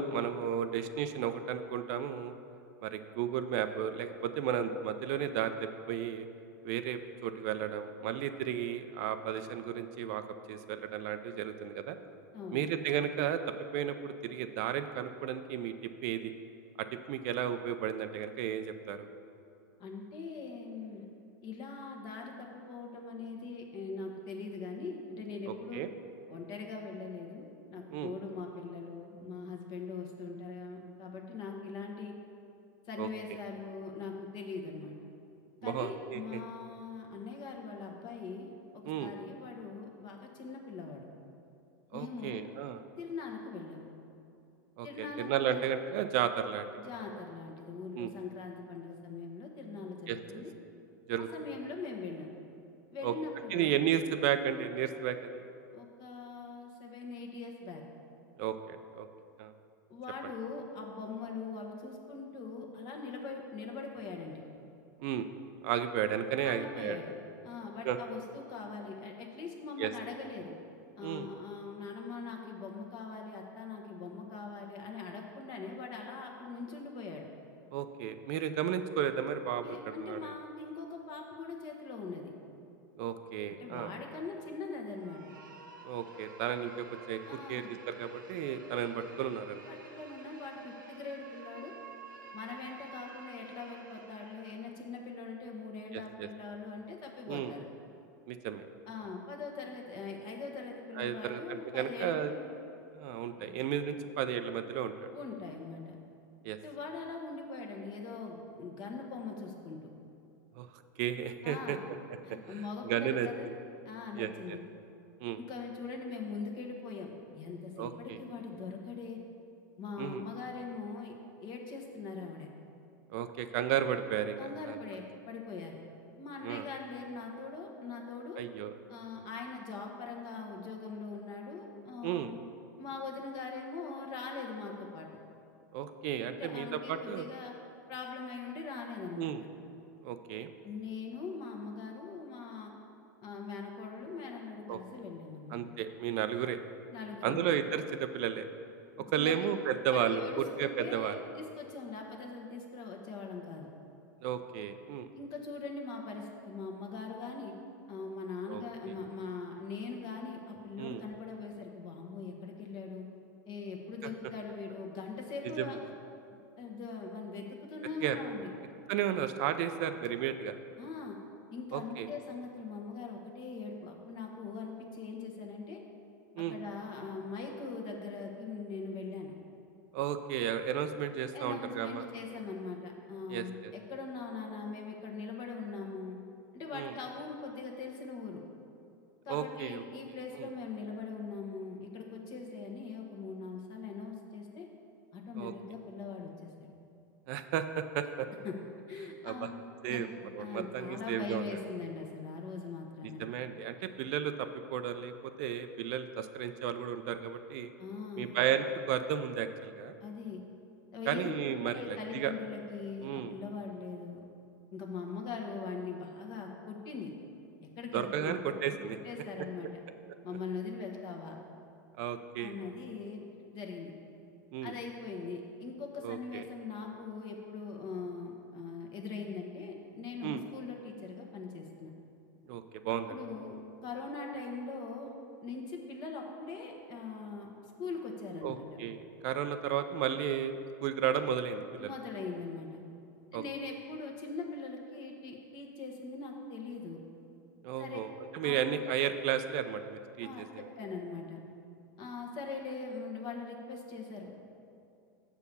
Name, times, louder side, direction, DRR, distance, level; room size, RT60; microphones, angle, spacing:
voice 1, 0.0-2.3 2.8-6.3 6.6-12.0 12.5-13.4 13.7-15.7 16.0-16.3 16.8-19.1 25.5-25.9 27.9-28.1 33.0-33.1 35.6-36.4 38.9-39.1 41.9-42.8 44.8-46.7 48.0-48.1 50.1-50.2 51.1-51.3 53.0-53.1 53.5-55.4 58.4-59.1 59.4-59.5 65.0-65.3 65.6-67.0 67.8-68.0 69.8-69.9 71.0-71.3 77.7-80.3 83.0-83.9 85.8-87.2 87.5-89.7 95.9-96.3 97.3-97.5 98.3-98.7 100.9-102.3 102.9-104.9 106.4-106.6 110.6-110.7 111.0-111.8 112.3-113.3 114.1-114.3 115.2-115.4 117.8-118.2 120.0-120.2 123.1-124.8 126.4-126.7 128.4-128.7 132.0-132.3 135.7-137.3 139.2-139.4 140.0-140.5 144.7-144.8 145.5-146.6 147.2-148.5 149.0-151.2 154.2-155.1 158.5-158.9 160.8-161.0 165.6-165.8 168.0-168.2 168.9-170.5 171.7-172.1 176.4-176.6 179.9-182.1 183.3-183.7 186.7-187.0 189.3-189.8 190.4-190.5 195.4-195.5 197.3-198.3 199.2-199.5 199.8-200.1 200.3-201.5 203.0-207.7 208.2-209.9 211.1-212.3 213.0-213.3 217.9-219.0 222.0-222.6 224.5-224.7 226.0-226.4 230.2-230.4 232.5-233.2 238.4-241.9 243.3-243.4 247.6-250.7, right 9 dB, 55° right, 10 dB, 0.4 m, -34 dB
voice 2, 12.3-12.7 19.8-21.0 21.4-25.8 26.3-32.1 32.9-34.9 35.6-41.1 41.9-42.4 43.0-43.8 44.8-45.6 46.8-50.5 51.3-52.3 52.9-53.8 55.7-57.8 59.9-64.4 66.4-67.1 67.4-70.6 71.0-77.3 79.6-82.3 83.6-85.3 87.3-87.7 89.7-91.7 92.3-97.7 98.9-102.5 103.4-103.5 105.1-106.0 106.6-109.8 111.4-111.8 112.2-113.5 113.8-114.6 115.5-119.2 119.8-121.1 121.4-122.5 124.4-125.8 126.2-128.4 128.9-132.3 132.8-135.1 136.3-137.5 137.9-139.3 140.6-142.7 143.2-145.6 146.9-147.5 149.1-149.4 149.8-153.7 155.1-157.5 157.9-163.0 163.5-165.8 166.6-168.5 170.8-171.2 171.5-175.8 176.5-179.3 181.3-186.2 186.5-188.4 189.2-194.7 195.1-196.7 198.4-198.6 198.9-199.5 199.9-203.2 207.8-208.4 210.0-210.4 210.9-211.3 211.6-214.2 214.7-217.1 217.6-219.7 220.2-221.4 222.4-223.2 223.5-223.9 224.6-231.9 233.1-233.6 233.8-235.1 235.4-237.5 237.8-238.7 241.8-242.8 243.3-247.0 247.8-248.0 248.4-248.6 250.2-251.4 252.0-254.4, left 4 dB, 45° left, 2 dB, 1.2 m, -42 dB
sound 1, 84.9-94.8, right 5 dB, 85° right, 0.9 m, -51 dB
6.8 x 4.6 x 6.9 m, 2.5 s
hypercardioid pair, 100°, 11 cm